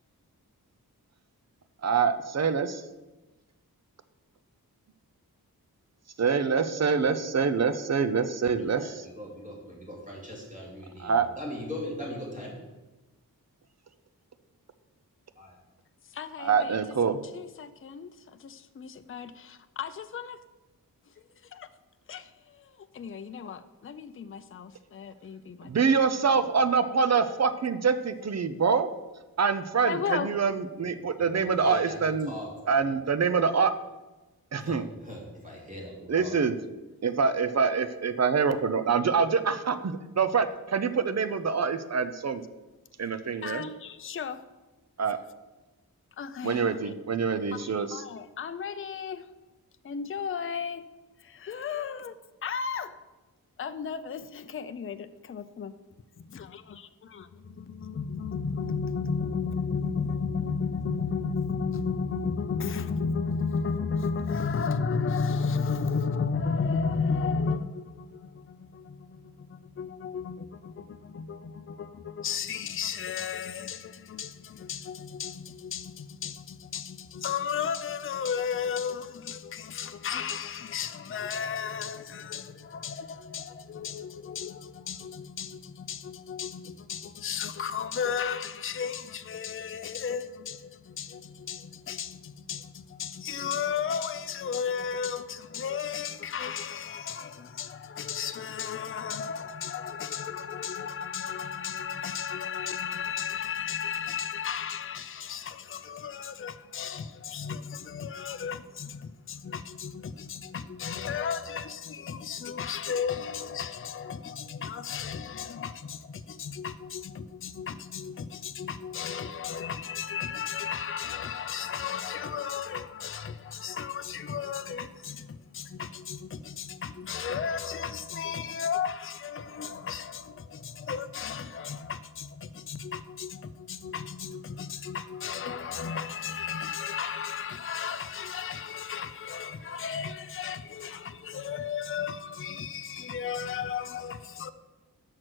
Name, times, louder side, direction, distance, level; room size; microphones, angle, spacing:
voice 1, 1.8-2.8 6.2-9.0 11.0-11.3 16.4-17.2 25.6-28.9 29.4-32.3 32.7-33.7 34.5-34.8 36.1-36.6 37.0-42.4 43.0-43.6 45.0-45.2 46.4-48.0, right 5 dB, 45° right, 0.6 m, -25 dB
voice 2, 8.6-12.5 15.4-15.5 31.3-32.8 34.6-36.3, left 1 dB, 20° right, 2.8 m, -40 dB
voice 3, 16.1-17.0 17.3-20.4 21.4-21.7 22.1-25.7 29.8-30.3 43.4-44.4 46.2-46.9 47.6-49.3 49.8-50.9 51.2-52.2 52.4-53.0 53.6-55.7 56.3-144.5, left 6 dB, 35° left, 0.4 m, -34 dB
6.6 x 6.1 x 6.0 m
wide cardioid pair, 80°, 37 cm